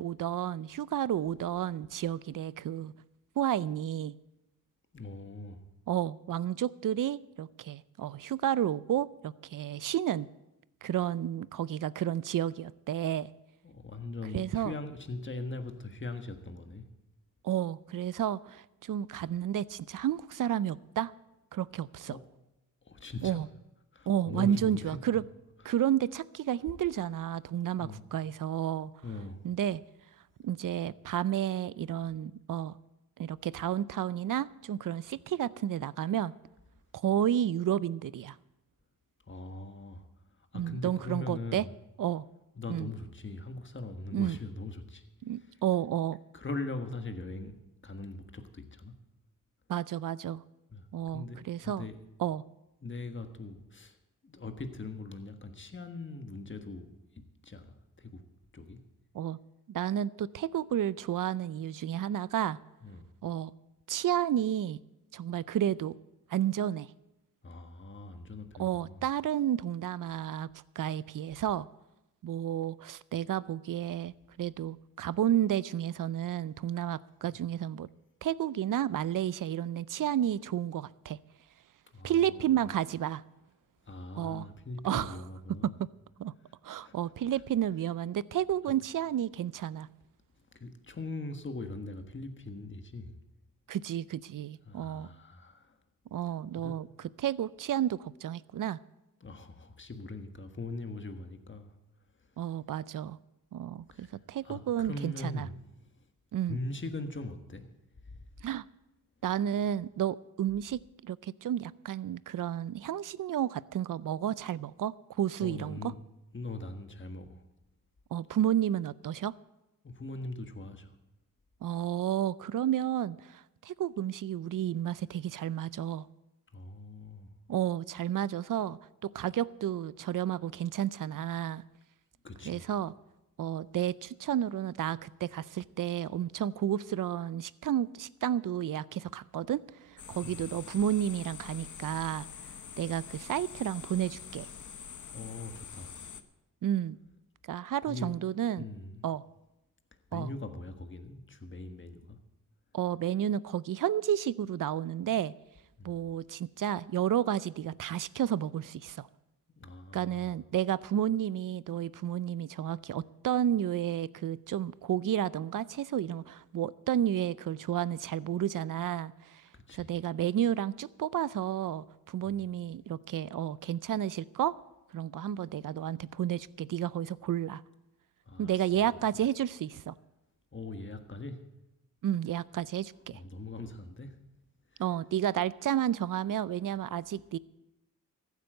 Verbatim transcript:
오던 휴가로 오던 지역이래 그 후하인이. 오. 어 왕족들이 이렇게 어, 휴가를 오고 이렇게 쉬는 그런 거기가 그런 지역이었대. 어, 완전 그래서 휴양 진짜 옛날부터 휴양지였던 거네. 어 그래서 좀 갔는데 진짜 한국 사람이 없다? 그렇게 없어. 어 진짜. 어, 어 완전 좋은데? 좋아. 그러, 그런데 찾기가 힘들잖아 동남아 음. 국가에서. 음. 근데 이제 밤에 이런 어 이렇게 다운타운이나 좀 그런 시티 같은 데 나가면 거의 유럽인들이야. 어. 아, 음, 근데 넌 그런 거 어때? 어. 나 음. 너무 좋지. 한국 사람 없는 음. 곳이면 너무 좋지. 어, 어. 그러려고 사실 여행 가는 목적도 있잖아. 맞아, 맞아. 어, 근데, 그래서 근데 어. 내가 또 얼핏 들은 걸로는 약간 치안 문제도 있지 않아? 태국 쪽이? 어, 나는 또 태국을 좋아하는 이유 중에 하나가 음. 어, 치안이 정말 그래도 안전해. 아, 안전한 편이구나. 어, 다른 동남아 국가에 비해서 뭐 내가 보기에 그래도 가본 데 중에서는 동남아 국가 중에서는 뭐 태국이나 말레이시아 이런 데 치안이 좋은 것 같아. 필리핀만 가지 마. 아, 어, 필리핀. 어, 필리핀은 위험한데 태국은 치안이 괜찮아. 그 총 쏘고 이런 데가 필리핀이지. 그지, 그지. 어, 어, 너 그 태국 치안도 걱정했구나. 어, 혹시 모르니까 부모님 모시고 가니까. 어, 맞아. 어, 그래서 태국은 아, 괜찮아. 음. 음식은 좀 어때? 나는 너 음식 이렇게 좀 약간 그런 향신료 같은 거 먹어? 잘 먹어? 고수 어, 이런 거? 너 나는 잘 먹어. 어, 부모님은 어떠셔? 어, 부모님도 좋아하셔. 어, 그러면 태국 음식이 우리 입맛에 되게 잘 맞아. 어, 어, 잘 맞아서 또 가격도 저렴하고 괜찮잖아. 그치. 그래서 어, 내 추천으로는 나 그때 갔을 때 엄청 고급스러운 식당, 식당도 예약해서 갔거든? 거기도 너 부모님이랑 가니까 내가 그 사이트랑 보내줄게. 어, 좋다. 음, 그러니까 하루 메뉴, 정도는 음. 어, 메뉴가 어, 뭐야 거기는? 주 메인 메뉴가? 어, 메뉴는 거기 현지식으로 나오는데 뭐 진짜 여러 가지 네가 다 시켜서 먹을 수 있어. 그러니까는 내가 부모님이 너희 부모님이 정확히 어떤 류의 그 좀 고기라던가 채소 이런 거 뭐 어떤 류의 그걸 좋아하는지 잘 모르잖아. 그래서 내가 메뉴랑 쭉 뽑아서 부모님이 이렇게 어 괜찮으실 거 그런 거 한번 내가 너한테 보내줄게. 네가 거기서 골라. 그럼 아, 내가 예약까지 해줄 수 있어. 오, 예약까지? 응, 예약까지 해줄게. 어, 너무 감사한데? 어, 네가 날짜만 정하면 왜냐면 아직 네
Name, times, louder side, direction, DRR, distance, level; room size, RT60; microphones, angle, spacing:
voice 1, 0.0-2.9 3.4-4.2 5.9-10.3 10.8-13.3 14.3-14.7 17.4-21.1 21.5-22.2 23.2-23.5 24.1-25.2 25.6-28.9 29.4-29.8 30.4-32.7 33.2-36.3 37.0-38.4 40.5-41.6 42.0-42.3 42.7-42.9 44.1-44.4 45.2-46.2 49.7-50.4 50.9-51.9 52.2-52.4 59.1-59.4 59.7-62.6 63.2-63.5 63.9-64.8 65.1-66.0 66.3-66.9 68.6-70.5 70.8-71.7 72.2-77.9 78.2-81.2 82.0-83.2 84.2-84.4 84.8-85.1 86.2-86.3 86.6-89.9 93.7-95.1 96.1-96.9 97.2-98.8 102.4-103.2 103.5-105.5 106.3-106.6 108.4-108.6 109.2-115.8 118.1-119.3 121.6-126.1 127.5-131.6 132.4-132.9 133.4-142.3 142.8-144.5 146.6-147.0 147.5-148.7 149.0-149.2 150.1-150.3 152.7-155.3 155.8-159.1 159.9-169.4 169.7-174.5 174.9-177.6 178.4-179.9 182.0-183.2 184.8-187.4, right 11 dB, 65° right, 20 dB, 0.5 m, -31 dB
voice 2, 4.9-5.6 13.6-16.9 22.0-22.2 22.8-23.4 23.9-25.2 27.8-28.0 29.0-29.5 39.3-40.1 40.4-41.7 42.5-45.6 46.3-47.6 47.8-48.9 50.7-52.0 52.8-54.0 54.2-58.2 58.5-58.8 62.8-63.1 67.4-69.0 77.3-77.4 81.9-82.6 83.9-85.7 86.7-87.0 87.3-87.4 90.5-93.2 94.6-95.8 96.2-96.8 99.2-101.7 102.2-102.4 103.9-105.5 105.8-106.0 106.5-107.7 108.0-108.2 115.4-116.0 116.3-117.4 119.8-120.9 126.5-127.3 132.2-132.7 140.2-140.4 145.1-146.0 147.9-148.3 148.6-149.0 150.1-152.2 155.8-156.0 159.6-160.3 169.5-169.9 172.2-172.4 178.2-178.9 180.5-181.4 183.1-184.2 184.7-184.8, left 2 dB, 35° left, 7 dB, 1.5 m, -41 dB
sound 1, 140.0-146.2, left 7 dB, 60° left, 1.0 m, -45 dB
14.5 x 8.3 x 7.9 m, 0.93 s
cardioid pair, 85°, 34 cm